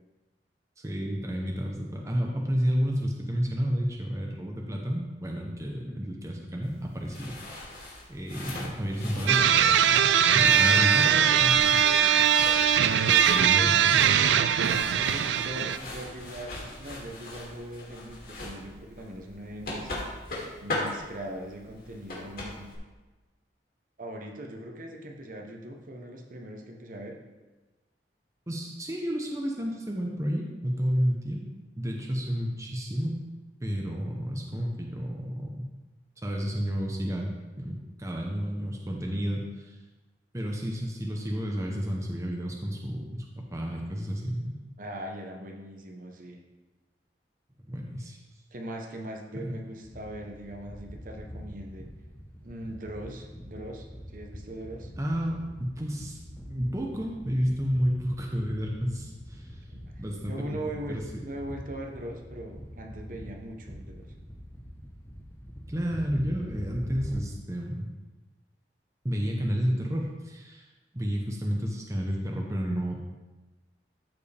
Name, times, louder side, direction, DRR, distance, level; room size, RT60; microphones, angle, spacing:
voice 1, 0.8-7.3 8.1-10.0 10.3-11.9 13.3-14.0 28.5-31.4 31.8-33.1 33.6-35.7 36.2-37.3 37.6-39.8 40.3-44.5 47.7-48.2 49.3-49.6 55.0-56.2 56.5-59.6 60.0-60.4 60.9-61.2 65.7-67.9 69.0-70.7 70.9-73.0, equal, 15° right, 0 dB, 0.8 m, -31 dB
sound 1, 6.6-22.8, left 2 dB, 55° left, 2.5 m, -40 dB
sound 2, 9.3-15.8, right 8 dB, 80° right, 0.4 m, -21 dB
voice 2, 10.4-12.3 12.9-19.9 20.6-22.7 24.0-27.2 44.8-46.4 48.5-51.9 52.4-54.9 59.7-64.1, right 1 dB, 50° right, 2 dB, 0.9 m, -40 dB
sound 3, 49.8-67.2, equal, 15° left, 0.9 m, -44 dB
13.5 x 4.7 x 3.4 m, 1.2 s
head